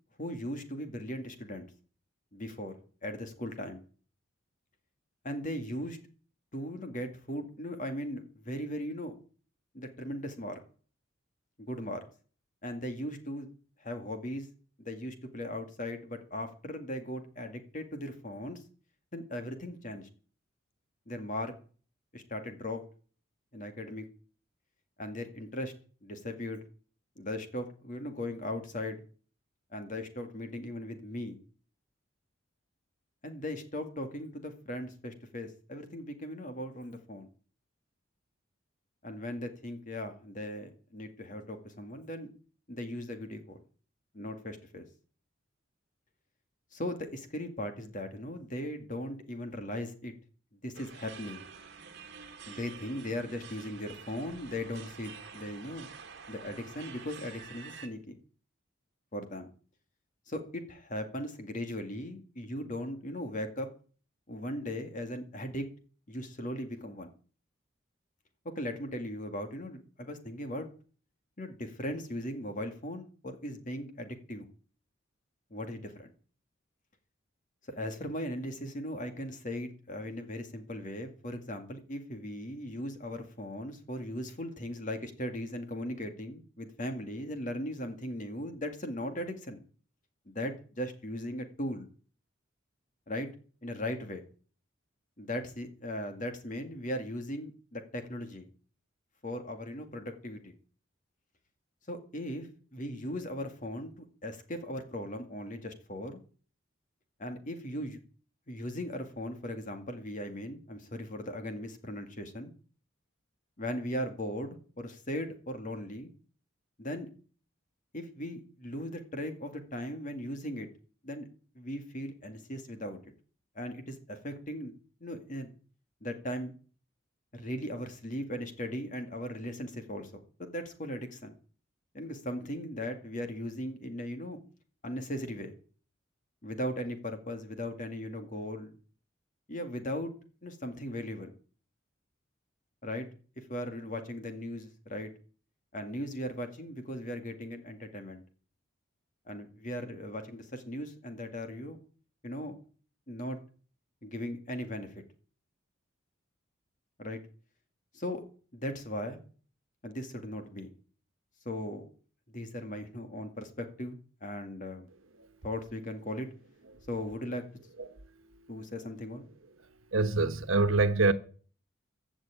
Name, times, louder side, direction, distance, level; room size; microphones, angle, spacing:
voice 1, 0.2-1.7 2.3-3.8 5.2-6.0 6.5-9.2 9.7-10.6 11.6-12.1 12.6-13.5 13.8-14.5 14.8-18.6 19.1-20.1 21.1-21.5 22.1-22.8 23.5-24.1 25.0-25.7 26.0-26.6 27.2-29.0 29.7-31.4 33.2-37.3 39.0-42.3 42.7-43.6 44.1-44.9 46.7-50.1 50.6-51.4 52.5-55.9 56.3-58.2 59.1-59.5 60.3-63.7 64.3-65.7 66.1-67.1 68.4-70.7 71.4-74.5 75.5-76.1 77.8-89.6 90.3-91.9 93.1-93.3 93.6-94.2 95.2-98.5 99.2-100.5 101.9-106.2 107.2-108.0 108.5-112.5 113.6-116.1 116.8-117.1 117.9-120.7 121.0-121.3 121.5-123.1 123.6-124.7 125.0-125.5 126.0-126.5 127.3-131.3 131.9-134.4 134.8-135.5 136.4-138.8 139.5-140.1 140.4-141.3 142.8-143.1 143.4-145.1 145.7-148.2 149.3-151.8 152.2-152.6 153.1-153.4 154.0-154.9 157.0-157.2 157.9-158.2 158.5-159.2 159.8-160.7 161.5-161.9 162.3-164.9 165.4-166.3 166.9-167.4 168.5-169.3, left 1 dB, 40° left, 2.2 m, -38 dB
sound 1, 50.7-57.9, right 6 dB, 55° right, 2.0 m, -48 dB
voice 2, 169.9-171.1, right 3 dB, 85° right, 1.3 m, -25 dB
15.5 x 6.2 x 9.0 m
head